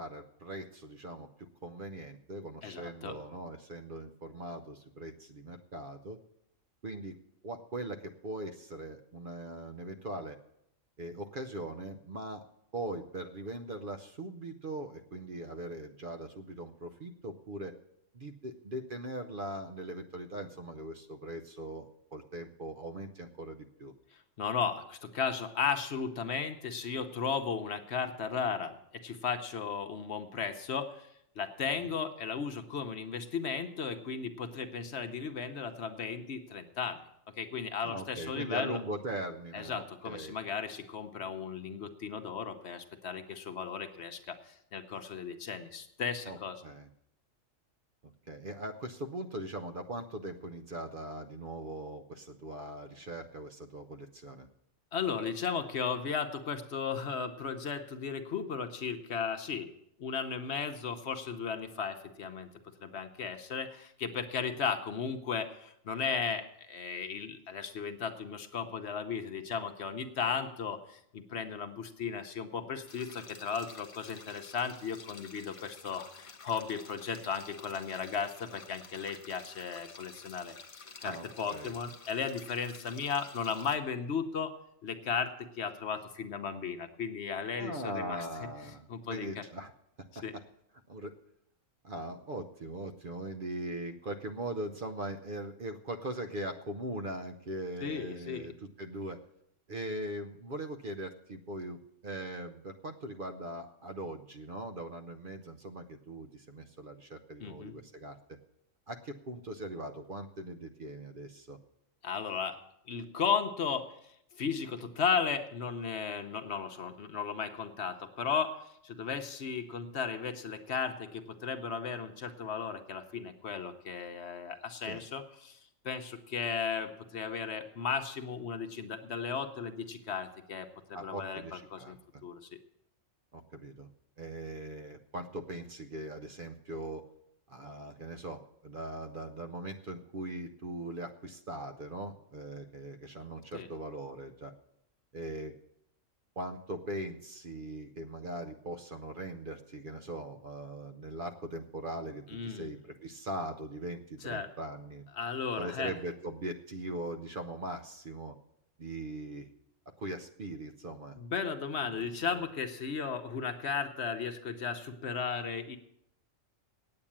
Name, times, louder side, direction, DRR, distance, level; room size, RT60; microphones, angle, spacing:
voice 1, 0.0-6.2 6.8-7.2 7.4-10.4 11.0-12.4 12.7-17.8 18.1-23.9 31.8-31.9 37.8-40.4 46.3-46.9 48.3-54.5 81.0-81.8 87.6-89.7 90.1-90.4 90.9-91.1 91.8-99.2 99.7-108.4 108.9-111.6 124.8-125.0 130.9-131.9 133.3-133.9 134.2-137.1 137.5-144.5 145.1-145.5 146.4-155.0 155.6-158.3 158.8-159.5 160.0-161.2 161.8-161.9, right 1 dB, 45° right, 6 dB, 0.8 m, -40 dB
voice 2, 2.6-3.2 24.1-31.1 31.4-37.0 37.4-38.8 39.5-46.6 54.9-59.7 60.0-62.5 62.8-84.5 84.8-88.3 88.9-89.4 90.2-90.3 97.8-98.5 107.4-107.8 112.0-112.6 112.9-125.6 125.8-132.0 132.2-132.5 143.5-143.7 152.3-152.7 154.2-154.5 155.1-155.9 161.2-165.8, left 6 dB, 60° left, 6 dB, 1.0 m, -35 dB
sound 1, 72.9-83.8, left 4 dB, 35° left, 0.6 m, -51 dB
8.8 x 8.7 x 8.6 m, 0.76 s
omnidirectional pair, 1.4 m